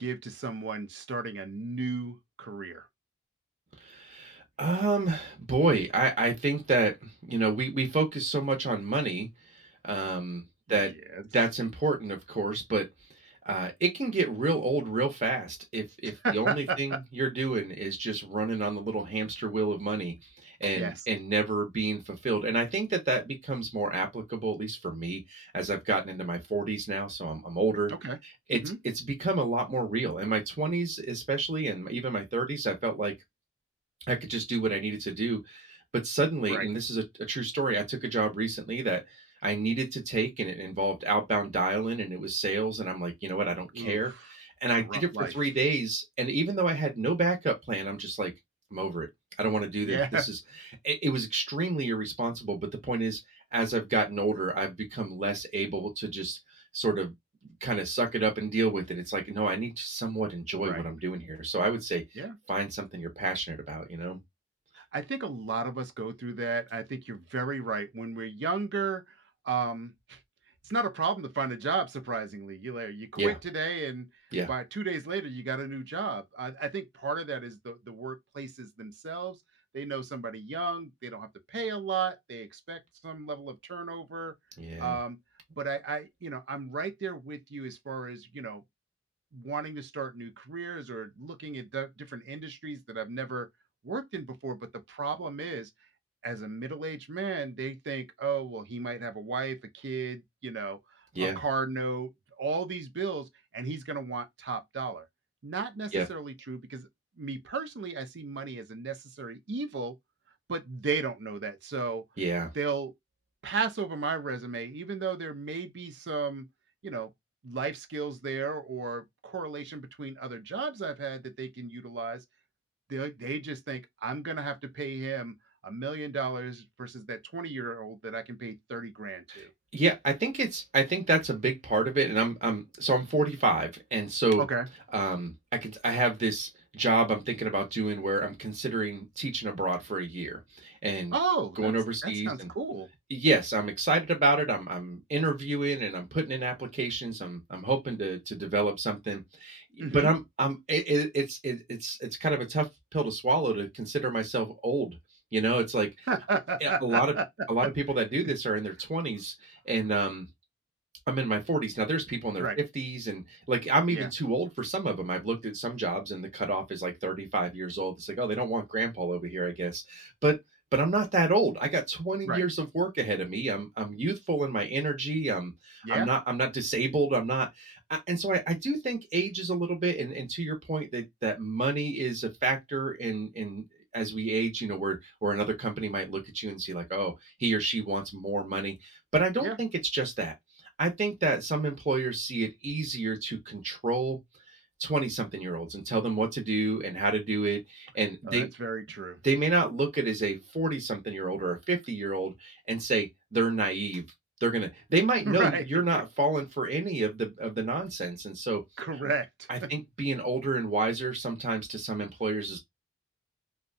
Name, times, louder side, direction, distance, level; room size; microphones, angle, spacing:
voice 1, 0.0-2.9 10.7-11.2 16.0-17.0 20.7-20.9 27.9-28.2 28.5-28.8 36.5-36.7 43.7-44.2 44.8-45.3 49.9-50.3 60.6-60.8 62.2-62.4 64.8-69.0 69.4-70.2 70.7-74.1 74.5-79.4 79.7-84.3 84.8-85.2 85.6-88.6 89.3-93.5 93.8-94.6 94.9-95.7 96.2-100.8 101.2-103.3 103.5-105.0 105.4-106.9 107.2-109.9 110.5-112.0 112.5-112.9 113.4-116.5 116.8-117.1 117.4-122.2 122.9-125.4 125.6-129.5 134.4-134.7 141.1-141.7 142.0-142.9 149.8-150.1 156.1-157.2 162.4-162.6 163.9-164.1 172.3-172.4 175.8-176.1 189.4-189.6 198.2-199.2 205.3-205.6 205.9-206.0 208.8-209.7, right 4 dB, 85° right, 0.6 m, -34 dB
voice 2, 3.8-9.3 9.8-10.4 10.7-10.9 11.3-12.9 13.4-20.1 20.4-27.9 28.5-33.1 34.1-39.0 39.4-48.3 48.7-49.1 49.4-50.4 50.8-53.2 53.5-56.4 56.7-57.1 57.6-62.0 62.5-64.2 73.2-73.3 74.3-74.5 84.6-85.0 101.2-101.4 105.9-106.1 112.2-112.5 129.3-129.5 129.7-134.4 134.9-141.1 141.6-142.5 143.1-155.0 155.3-156.1 156.6-157.1 157.5-160.3 161.1-162.4 162.7-170.4 170.7-183.6 183.9-187.1 187.4-190.3 190.8-194.2 194.8-198.5 199.2-204.1 204.4-208.6 209.5-212.6, right 3 dB, 40° right, 0.6 m, -29 dB
2.6 x 2.2 x 2.5 m
head